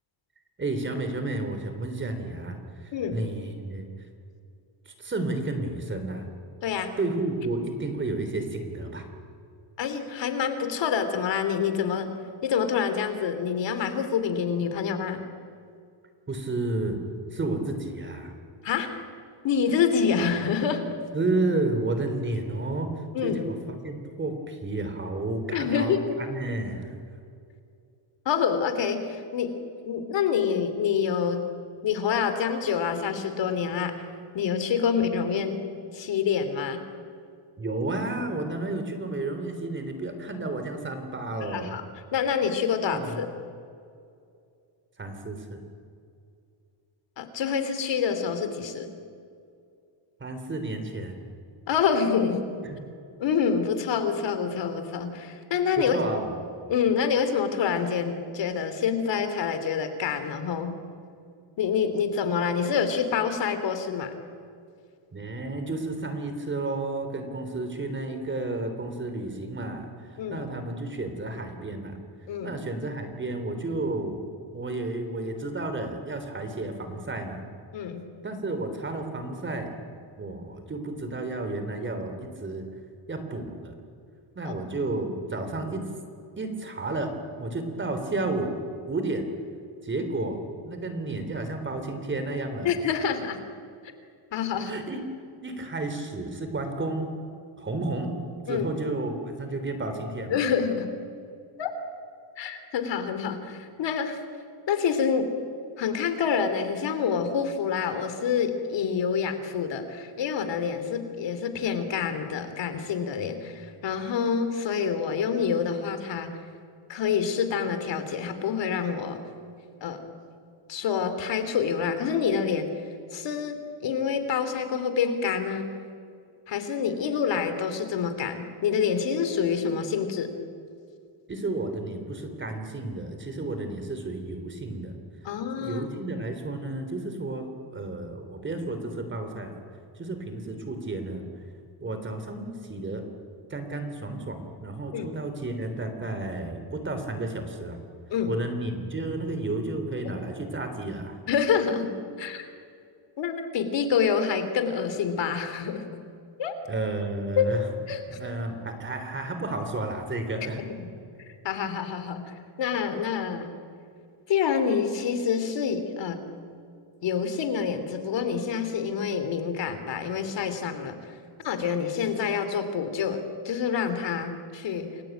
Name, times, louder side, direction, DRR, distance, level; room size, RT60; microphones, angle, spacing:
voice 1, 0.6-3.9 4.9-6.3 7.0-9.1 16.3-17.0 17.3-18.3 21.1-22.9 23.2-26.9 37.6-41.8 42.8-43.2 45.0-45.6 50.2-51.2 52.6-52.8 55.8-56.4 65.1-72.0 72.4-74.2 74.5-77.4 78.2-79.7 80.2-82.6 83.1-83.7 84.4-85.8 86.4-87.1 87.4-88.5 88.9-89.2 89.8-90.4 90.6-92.7 94.6-95.0 95.4-97.1 97.6-98.1 98.5-100.4 131.3-134.9 135.6-139.5 140.0-141.2 141.8-143.0 143.5-147.8 148.3-151.2 156.7-157.6 158.0-160.6, right 2 dB, 25° right, 7 dB, 3.5 m, -31 dB
voice 2, 2.9-3.3 6.6-6.9 9.8-12.1 12.4-15.2 18.6-18.9 19.4-20.8 23.1-23.4 25.5-26.0 28.2-29.5 29.9-31.5 31.8-33.9 34.3-35.6 35.9-36.8 41.4-41.8 42.1-43.3 47.2-48.9 51.7-52.4 53.2-56.0 56.7-60.7 61.6-64.1 70.2-70.5 72.3-72.6 77.7-78.0 84.4-84.5 92.6-93.4 94.3-94.7 98.5-98.7 100.3-100.9 101.6-101.7 102.4-104.2 104.7-105.3 105.8-116.3 116.9-119.2 119.8-120.0 120.7-122.7 123.1-125.7 126.5-130.3 135.2-135.8 144.9-145.1 148.1-148.3 150.0-150.1 151.3-152.5 153.2-155.8 156.4-156.5 157.4-157.5 157.9-158.0 160.6-160.9 161.2-163.5 164.3-166.2 167.0-171.0 171.4-174.9, left 7 dB, 60° left, 9 dB, 3.0 m, -27 dB
29.5 x 21.5 x 9.2 m, 2.4 s
cardioid pair, 170°, 49 cm